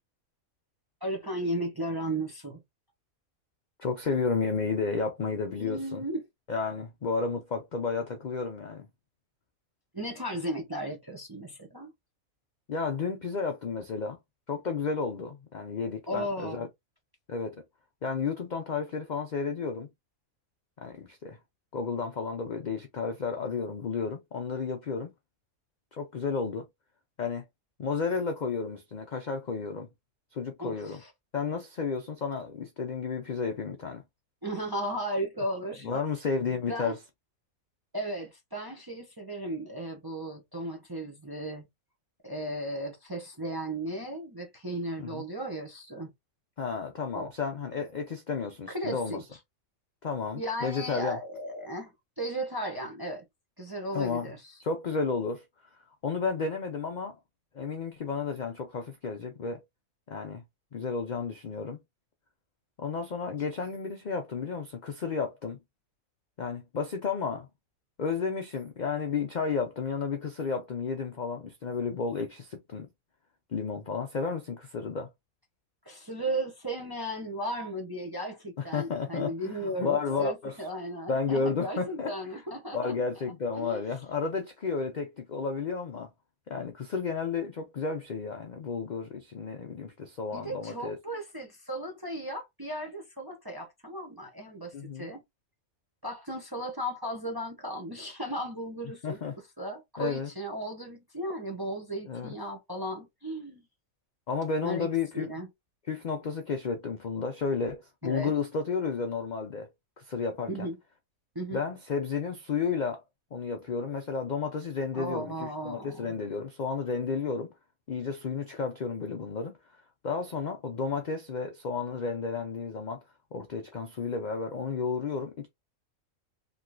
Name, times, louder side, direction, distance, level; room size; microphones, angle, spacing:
voice 1, 1.0-2.6 5.6-6.2 9.9-11.9 16.1-16.7 30.6-31.1 34.4-36.0 36.7-36.9 37.9-41.7 42.2-46.1 47.1-47.3 48.7-49.2 50.4-53.2 53.6-54.5 75.9-82.9 83.2-83.8 90.3-95.2 96.0-99.2 99.6-103.6 104.6-104.9 105.1-105.5 108.0-108.3 110.5-110.8 111.3-111.6 114.9-116.2, right 1 dB, 30° right, 0.4 m, -35 dB
voice 2, 3.8-6.0 6.5-8.9 12.7-14.2 14.5-16.7 17.3-17.6 18.0-19.9 20.8-21.4 21.7-25.1 25.9-26.7 27.2-27.4 27.8-29.9 30.3-31.0 31.3-34.0 35.8-37.0 45.0-45.2 46.6-49.2 50.0-51.2 53.9-54.3 54.6-55.4 56.0-57.2 57.5-59.6 60.1-60.4 60.7-61.8 62.8-65.6 66.4-67.5 68.0-72.9 73.5-75.1 78.7-80.6 81.1-82.4 82.7-86.1 86.5-91.0 94.7-95.1 99.0-99.4 100.0-100.3 102.1-102.3 104.3-105.3 105.9-109.7 110.0-110.7 111.5-113.0 113.3-117.5 117.9-119.5 120.0-123.0 123.3-125.5, left 5 dB, 80° left, 0.4 m, -32 dB
3.0 x 3.0 x 2.4 m
omnidirectional pair, 1.5 m